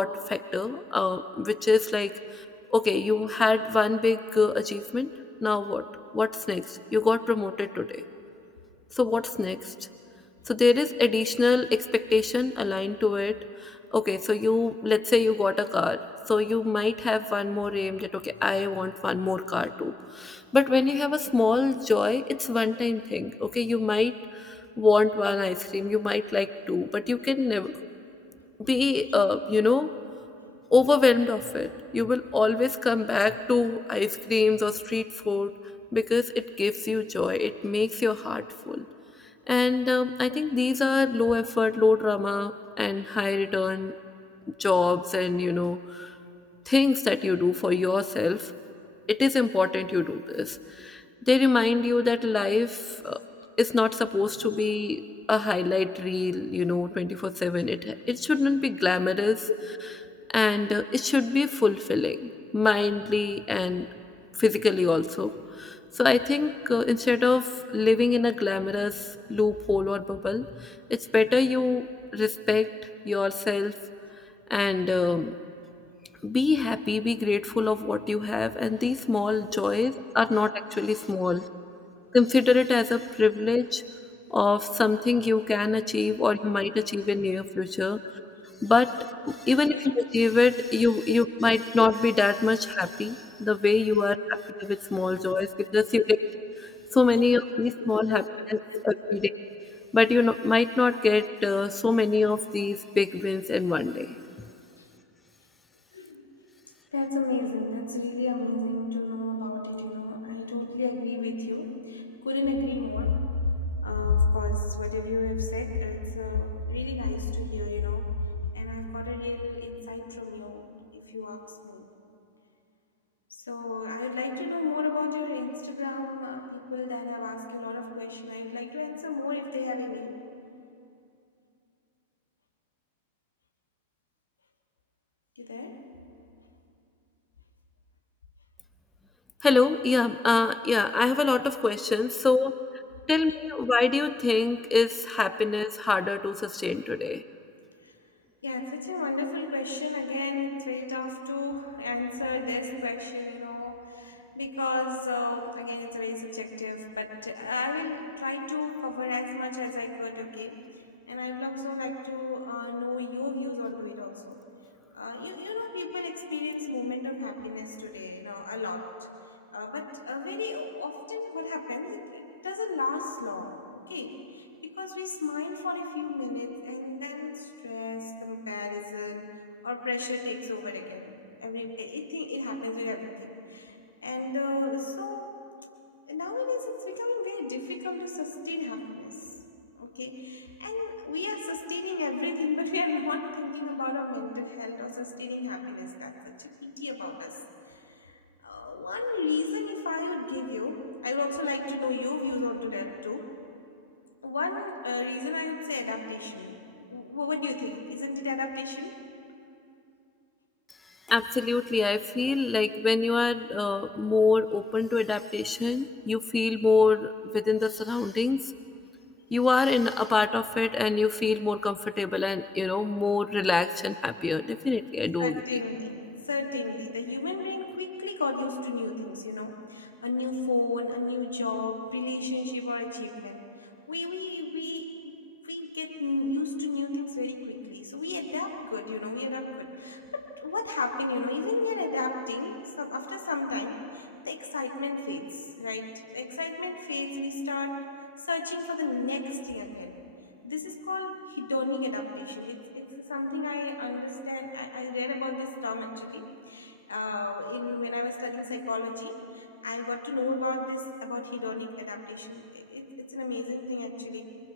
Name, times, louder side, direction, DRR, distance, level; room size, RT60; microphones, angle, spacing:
voice 1, 0.0-2.4 2.7-5.1 5.4-5.9 6.1-8.0 8.9-9.7 10.5-27.8 28.6-29.9 30.7-35.6 35.9-38.9 39.5-43.9 44.6-46.2 46.7-48.5 49.1-53.2 53.6-59.5 60.3-62.2 62.5-63.9 64.4-71.9 72.1-72.7 73.0-73.7 74.5-75.4 76.2-81.5 82.1-83.8 84.3-88.0 88.6-89.0 89.3-94.1 94.6-96.0 96.9-98.2 98.5-98.6 98.8-99.2 99.9-104.2 139.4-142.5 143.1-147.2 211.1-218.5 219.3-225.3, left 4 dB, 10° left, 13 dB, 0.4 m, -25 dB
voice 2, 19.2-19.6 27.8-27.9 29.1-29.2 33.8-33.9 52.9-53.1 53.4-53.5 54.4-54.7 57.5-57.6 58.0-58.1 63.5-63.6 74.0-74.1 81.3-81.4 88.0-88.1 89.7-89.9 91.6-91.7 95.2-95.3 97.5-98.4 98.7-98.8 99.1-99.2 104.8-104.9 105.9-106.3 106.9-113.3 113.8-118.2 118.5-121.8 123.3-130.2 135.4-135.8 142.1-142.2 146.8-147.0 148.4-160.6 161.1-164.4 164.9-168.9 169.5-179.3 179.6-183.8 184.0-185.4 186.1-189.2 189.8-197.4 198.0-203.3 204.2-206.6 206.9-208.9 211.7-211.8 212.6-212.8 222.8-222.9 225.2-247.9 248.3-250.0 250.4-264.2, left 3 dB, 75° left, 6 dB, 1.4 m, -32 dB
24.0 x 23.0 x 4.8 m, 2.6 s
figure-of-eight pair, 90°, 0 cm